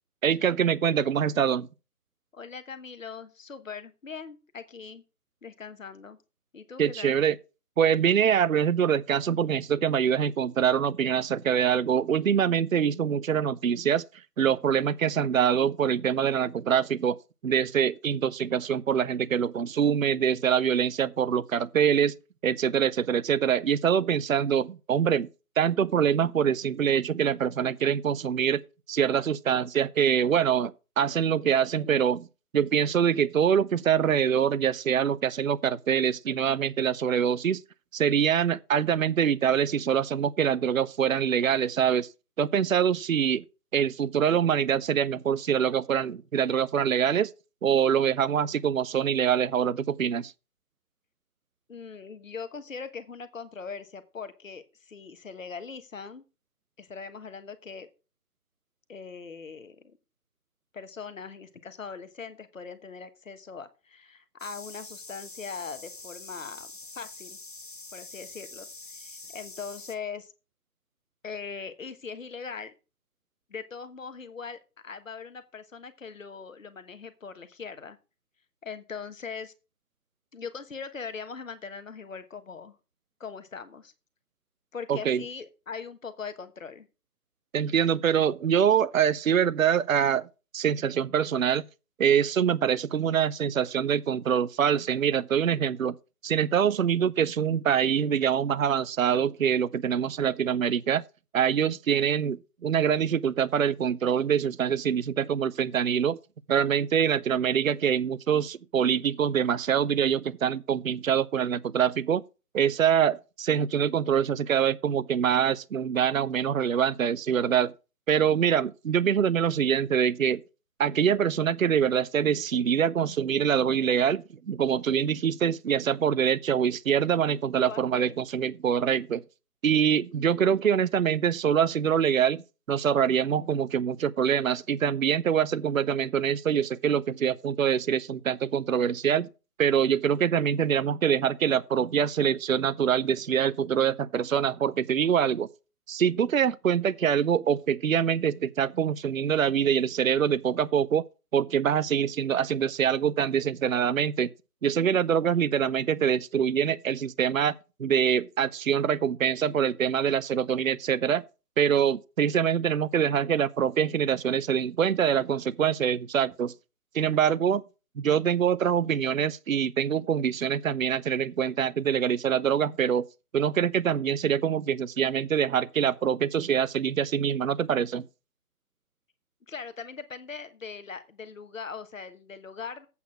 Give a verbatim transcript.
Hey, Kat, que me cuenta cómo has estado. Hola Camilo, súper bien, aquí descansando. ¿Y tú Qué qué tal? chévere. Pues vine a reunirse tu descanso porque necesito que me ayudes a encontrar una opinión acerca de algo. Últimamente he visto mucho en las noticias los problemas que se han dado por el tema del narcotráfico, desde intoxicación por la gente que lo consume, desde la violencia por los carteles, etcétera, etcétera, etcétera. Y he estado pensando, hombre, tantos problemas por el simple hecho que las personas quieren consumir ciertas sustancias que, bueno, hacen lo que hacen, pero yo pienso de que todo lo que está alrededor, ya sea lo que hacen los carteles y nuevamente la sobredosis, serían altamente evitables si solo hacemos que las drogas fueran legales, ¿sabes? ¿Tú has pensado si el futuro de la humanidad sería mejor si las drogas fueran, si las drogas fueran legales o lo dejamos así como son ilegales ahora? ¿Tú qué opinas? Mm, yo considero que es una controversia porque si se legalizan, estaríamos hablando que eh, personas, en este caso adolescentes, podrían tener acceso a, a una sustancia de forma fácil, por así decirlo. Entonces, eh, y si es ilegal, de todos modos igual ah, va a haber una persona que lo, lo maneje por la izquierda. Entonces, yo considero que deberíamos de mantenernos igual como, como estamos, porque Ok. así hay un poco de control. Entiendo, pero yo, a decir verdad, a sensación personal, eso me parece como una sensación de control falsa. Y mira, te doy un ejemplo. Si en Estados Unidos, que es un país, digamos, más avanzado que lo que tenemos en Latinoamérica, a ellos tienen una gran dificultad para el control de sustancias ilícitas como el fentanilo. Realmente en Latinoamérica, que hay muchos políticos, demasiado diría yo, que están compinchados con el narcotráfico, esa sensación de control se hace cada vez como que más mundana o menos relevante, sí, ¿verdad? Pero mira, yo pienso también lo siguiente, de que aquella persona que de verdad esté decidida a consumir la droga ilegal, como tú bien dijiste, ya sea por derecha o izquierda, van a encontrar la forma de Correcto. consumir correcto. Y yo creo que honestamente, solo haciéndolo legal, nos ahorraríamos como que muchos problemas. Y también te voy a ser completamente honesto, yo sé que lo que estoy a punto de decir es un tanto controversial, pero yo creo que también tendríamos que dejar que la propia selección natural decida el futuro de estas personas, porque te digo algo, si tú te das cuenta que algo objetivamente te está consumiendo la vida y el cerebro de poco a poco, ¿por qué vas a seguir siendo, haciendo ese algo tan desenfrenadamente? Yo sé que las drogas literalmente te destruyen el sistema de acción-recompensa por el tema de la serotonina, etcétera, pero tristemente tenemos que dejar que las propias generaciones se den cuenta de las consecuencias de sus actos. Sin embargo, yo tengo otras opiniones y tengo condiciones también a tener en cuenta antes de legalizar las drogas, pero ¿tú no crees que también sería como que sencillamente dejar que la propia sociedad se limpie a sí misma? ¿No te parece? Claro, también depende de la, del lugar, o sea, el- del hogar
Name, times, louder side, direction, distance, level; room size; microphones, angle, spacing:
voice 1, 0.2-1.7 6.8-7.4 7.8-14.0 14.4-17.2 17.4-22.1 22.4-25.3 25.6-28.6 28.9-32.3 32.5-37.6 37.9-42.1 42.4-43.4 43.7-47.3 47.6-50.3 84.9-85.2 87.5-90.3 90.5-91.7 92.0-96.0 96.2-101.0 101.3-106.2 106.5-112.2 112.5-117.7 118.1-120.4 120.8-129.2 129.6-132.4 132.7-139.3 139.6-145.5 145.9-151.0 151.3-154.3 154.6-157.5 157.8-161.2 161.6-166.5 166.9-167.6 168.0-173.0 173.3-178.0, right 8 dB, 60° right, 0.6 m, -24 dB
voice 2, 2.3-5.0 5.4-6.2 6.5-7.2 51.7-56.2 56.8-57.9 58.9-60.0 60.7-67.4 67.9-68.7 68.9-70.3 71.2-72.7 73.5-78.0 78.6-79.5 80.3-82.8 83.2-83.9 84.7-86.9 127.6-128.2 128.9-129.0 179.5-182.9, left 5 dB, 55° left, 1.3 m, -41 dB
sound 1, 64.4-70.0, left 3 dB, 35° left, 0.8 m, -45 dB
8.3 x 6.4 x 6.0 m
figure-of-eight pair, 170°, 47 cm